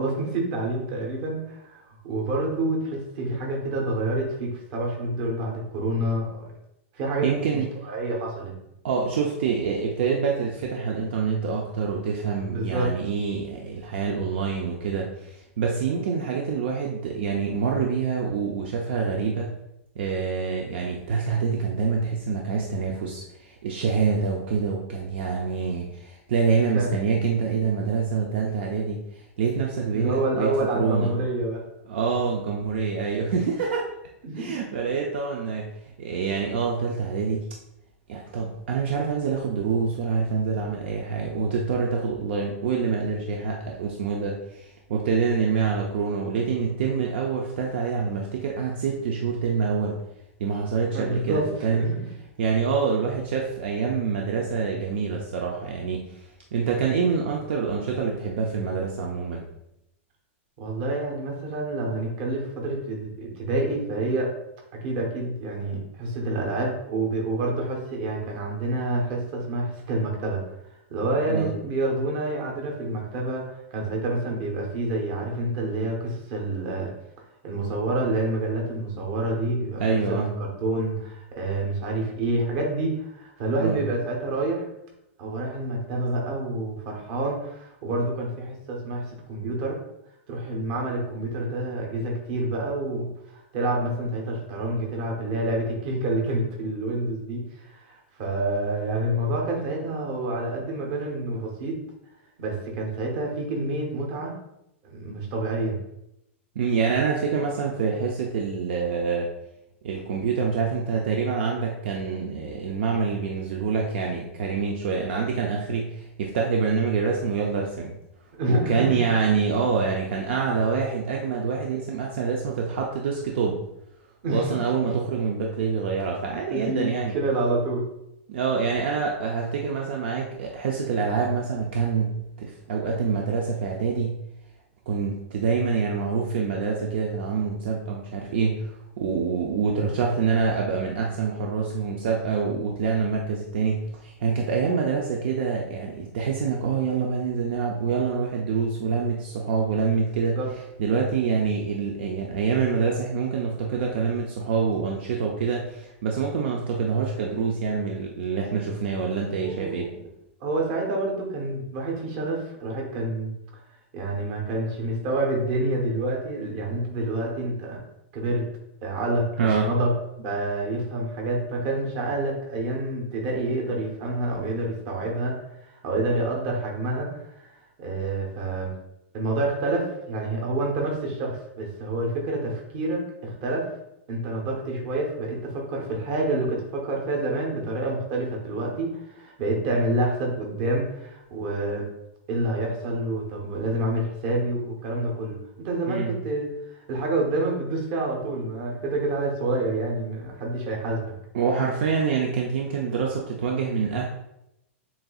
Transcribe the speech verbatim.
خلاص نسيت التعليم تقريبا. وبرضه تحس في حاجة كده اتغيرت فيك في السبع شهور دول بعد الكورونا، في حاجات مش يمكن. طبيعية حصلت. اه شفت، ابتديت بقى تتفتح على الانترنت اكتر وتفهم يعني بالظبط. ايه الحياة الاونلاين وكده. بس يمكن الحاجات اللي الواحد يعني مر بيها و- وشافها غريبة. آه يعني تالتة اعدادي كان دايما تحس انك عايز تنافس الشهادة وكده، وكان يعني تلاقي العيلة مستنياك، انت ايه ده مدرسة تالتة اعدادي، لقيت نفسك اللي بقيت هو بقيت في الأول على كورونا. الجمهورية بقى. اه جمهورية ايوه. فلقيت طبعا يعني اه تالتة اعدادي، يعني طب انا مش عارف انزل اخد دروس ولا عارف انزل اعمل اي حاجه، وتضطر تاخد اونلاين، واللي ما قدرش يحقق واسمه إيه ده. وابتدينا نرميها على كورونا، ولقيت ان الترم الاول في تالتة اعدادي على ما افتكر قعد ست شهور ترم اول. دي ما حصلتش قبل كده، بالظبط. فكان يعني اه الواحد شاف ايام مدرسه جميله الصراحه يعني. انت كان ايه من اكتر الانشطه اللي بتحبها في المدرسه عموما؟ والله يعني مثلا لو هنتكلم في فترة ابتدائي فهي أكيد أكيد يعني حصة الألعاب، وب- وبرضه حصة يعني كان عندنا حصة اسمها حصة المكتبة، اللي هو يعني اه بياخدونا يقعدونا في المكتبة. كان ساعتها مثلا بيبقى فيه زي عارف انت اللي هي قصص ال- المصورة، اللي هي المجلات المصورة دي بيبقى فيها ايوه مثلا اه كرتون، آه، مش عارف ايه الحاجات دي. فالواحد اه بيبقى ساعتها رايح، هو رايح المكتبة بقى وفرحان. وبرضه كان في حصة اسمها حصة كمبيوتر، تروح المعمل الكمبيوتر ده أجهزة كتير بقى، وتلعب مثلا ساعتها شطرنج، تلعب اللي هي لعبة الكيكة اللي كانت في الويندوز دي. فيعني الموضوع كان ساعتها هو على قد ما بان انه بسيط، بس كان ساعتها في كمية متعة مش طبيعية. مم، يعني انا افتكر مثلا في حصه ال الكمبيوتر، مش عارف انت تقريبا عندك كان المعمل اللي بينزله لك يعني كريمين شويه، انا عندي كان اخري يفتح لي برنامج الرسم ويلا ارسم. وكان يعني اه يعني كان اعلى واحد اجمد واحد يرسم احسن رسمه تتحط ديسك توب، واصلا اول ما تخرج من الباب تلاقيه بيغيرها، فعادي جدا يعني. يتشيل على طول. اه يعني انا هفتكر مثلا معاك حصه الالعاب مثلا، كانت في اوقات المدرسه في اعدادي كنت دايما يعني معروف في المدرسة كده، كان عامل مسابقة ومش عارف ايه، و- وترشحت ان انا ابقى من احسن الحراس في المسابقة، وطلعنا المركز التاني. يعني كانت ايام مدرسة كده، يعني تحس انك اه يلا بقى ننزل نلعب ويلا نروح الدروس ولمة الصحاب ولمة كده. بالظبط. دلوقتي يعني ال... يعني ايام المدرسة احنا ممكن نفتقدها كلمة صحاب وانشطة وكده، بس ممكن ما نفتقدهاش كدروس يعني من اللي احنا شفناه، ولا انت ايه شايف ايه؟ هو ساعتها برضه كان الواحد فيه شغف، الواحد كان يعني ما كانش مستوعب الدنيا دلوقتي. يعني انت دلوقتي انت كبرت، عقلك اه نضج بقى يفهم حاجات ما كانش عقلك ايام ابتدائي يقدر يفهمها او يقدر يستوعبها او يقدر يقدر حجمها. آه، فالموضوع اختلف. يعني هو انت نفس الشخص، بس هو الفكرة تفكيرك اختلف، انت نضجت شوية فبقيت تفكر في الحاجة اللي كنت تفكر فيها زمان بطريقة مختلفة دلوقتي، بقيت تعمل لها حساب قدام، وايه اللي هيحصل، وطب لازم اعمل حسابي والكلام ده كله. انت زمان كنت الحاجة قدامك بتدوس فيها على طول، ما كده كده عيل صغير يعني محدش هيحاسبك. وحرفيا يعني كانت يمكن الدراسة بتتوجه من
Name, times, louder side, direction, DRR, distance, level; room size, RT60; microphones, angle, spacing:
voice 1, 0.0-6.5 6.9-8.5 12.5-12.9 26.7-26.9 29.9-31.6 34.2-34.6 50.9-51.9 60.6-64.3 64.7-70.4 70.9-76.9 77.4-84.7 85.2-89.8 90.3-101.8 102.4-104.3 104.8-105.8 118.3-118.7 124.2-124.4 126.5-127.9 150.3-150.5 159.4-160.0 160.4-163.3 163.9-167.8 168.1-168.5 168.8-177.3 177.8-178.7 179.1-183.7 184.1-191.9 192.3-201.1, right 2 dB, 35° right, -1 dB, 1.0 m, -28 dB
voice 2, 7.2-7.7 8.8-19.5 20.0-31.1 31.9-33.9 34.3-35.7 36.0-37.4 38.1-50.0 50.4-52.0 52.4-56.2 56.5-59.4 71.3-71.5 79.8-80.3 83.6-83.8 106.6-109.3 109.8-118.0 118.5-123.6 124.3-127.2 128.3-134.2 134.9-150.4 150.8-159.9 169.4-169.7 195.9-196.2 201.3-204.0, right 5 dB, 55° right, 0 dB, 0.6 m, -26 dB
7.0 x 2.6 x 2.4 m, 0.83 s
supercardioid pair, 175°, 7 cm